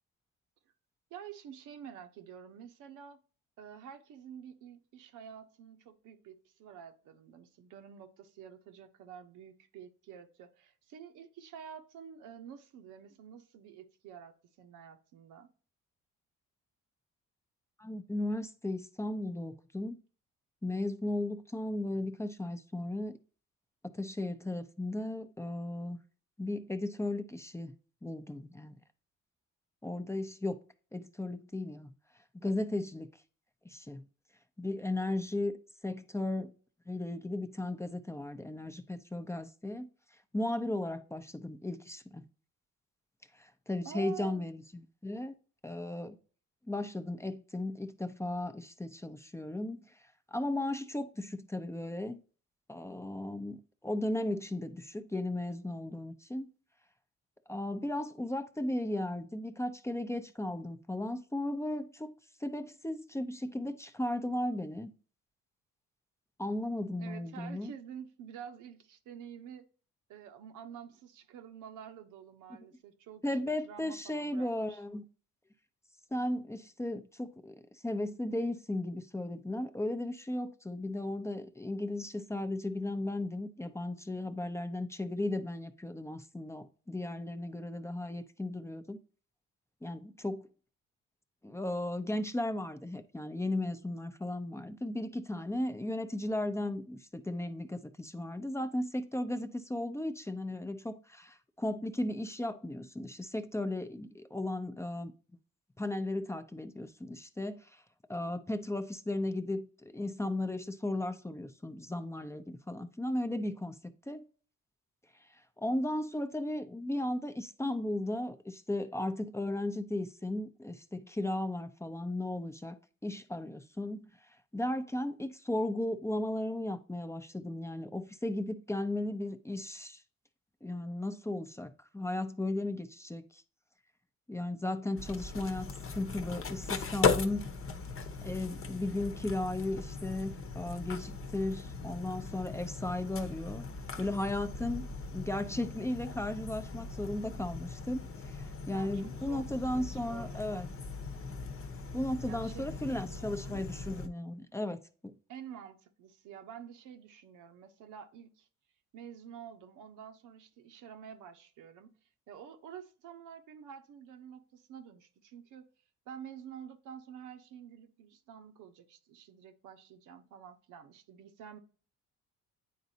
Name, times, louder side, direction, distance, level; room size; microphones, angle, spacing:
voice 1, 1.1-3.2 3.6-15.5 43.8-44.5 67.0-69.7 70.1-74.8 148.7-150.7 152.2-153.6 155.3-158.5 158.9-162.0 162.3-165.7 166.1-171.6, right 8 dB, 90° right, 0.9 m, -49 dB
voice 2, 17.8-20.0 20.6-23.2 23.9-26.0 26.4-27.7 28.0-28.8 29.8-30.6 30.9-31.9 32.3-33.1 33.6-34.1 34.6-35.6 35.8-36.5 36.9-39.9 40.3-42.2 43.3-45.3 45.6-46.2 46.7-50.0 50.3-52.2 52.7-56.5 57.5-64.9 66.4-67.7 73.2-75.0 76.1-89.0 89.8-90.5 91.4-105.1 105.8-107.8 108.1-114.3 115.2-122.8 123.0-130.0 130.6-133.4 134.3-137.4 138.2-143.6 144.0-150.7 151.9-155.1, left 1 dB, 10° left, 0.6 m, -36 dB
raw vero gunshots, 135.0-154.1, left 4 dB, 45° left, 0.9 m, -38 dB
9.3 x 4.0 x 2.7 m
cardioid pair, 90°, 30 cm